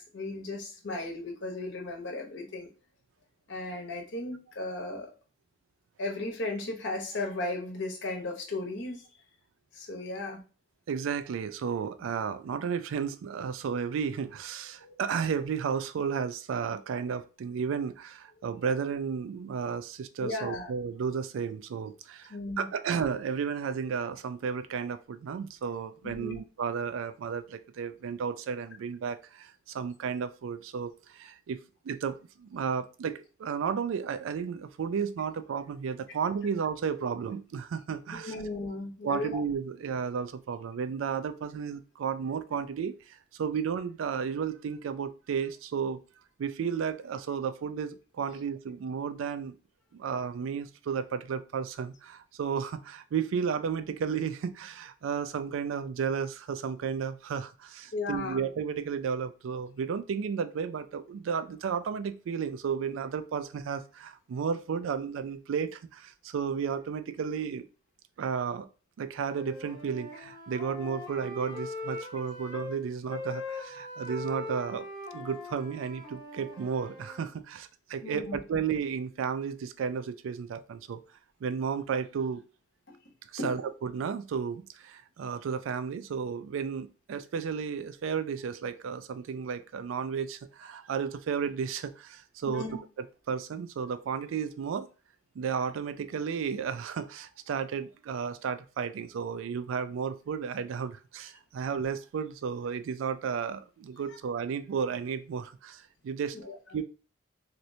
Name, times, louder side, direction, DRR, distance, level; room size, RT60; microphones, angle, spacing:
voice 1, 0.0-2.7 3.5-5.1 6.0-9.0 9.7-10.4 14.8-15.0 20.2-20.7 22.3-22.7 26.0-26.4 38.1-39.4 57.9-58.4 78.0-78.4 83.4-83.6 92.5-92.8 106.4-106.6, left 2 dB, 70° left, 0 dB, 0.9 m, -35 dB
voice 2, 10.9-31.6 31.8-38.3 39.0-46.0 46.4-49.6 49.9-67.6 68.2-68.7 69.0-74.9 75.1-81.0 81.4-82.4 83.4-94.9 95.4-106.4 106.7-106.8, right 6 dB, 85° right, 11 dB, 0.3 m, -33 dB
Wind instrument woodwind instrument, 69.3-72.8 73.1-77.3, left 2 dB, 25° left, 0.8 m, -41 dB
3.1 x 2.9 x 2.7 m, 0.35 s
head